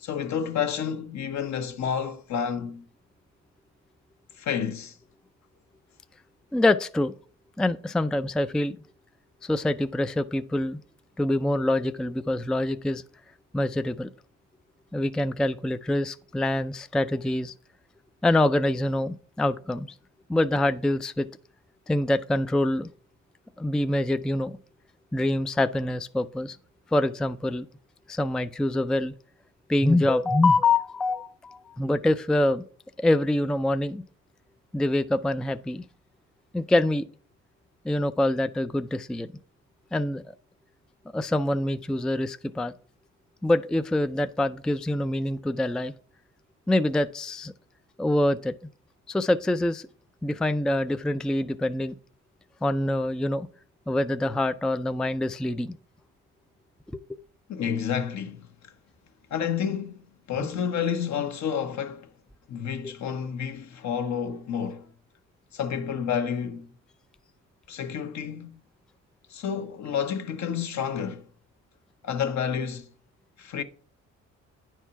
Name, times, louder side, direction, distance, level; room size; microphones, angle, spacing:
voice 1, 0.0-2.8 4.4-5.0 57.5-58.5 59.3-60.0 60.3-62.1 62.5-64.9 65.5-66.7 67.7-68.6 69.3-71.2 72.0-72.9 73.4-73.6, left 7 dB, 65° left, 1.1 m, -30 dB
voice 2, 6.5-7.1 7.6-8.8 9.4-10.8 11.2-13.0 13.5-14.1 14.9-17.5 18.2-19.9 20.3-21.3 21.9-22.9 23.6-24.5 25.1-26.6 26.9-27.7 28.1-29.1 29.7-32.6 33.0-34.0 34.7-35.8 36.5-37.0 37.8-39.3 39.9-40.2 41.1-42.7 43.4-45.9 46.7-47.5 48.0-48.5 49.1-49.9 50.2-51.9 52.6-53.5 53.9-55.8 56.9-57.2 60.4-60.5 62.8-62.9, left 1 dB, ahead, 0.3 m, -25 dB
9.9 x 4.6 x 5.7 m
cardioid pair, 90°, 30 cm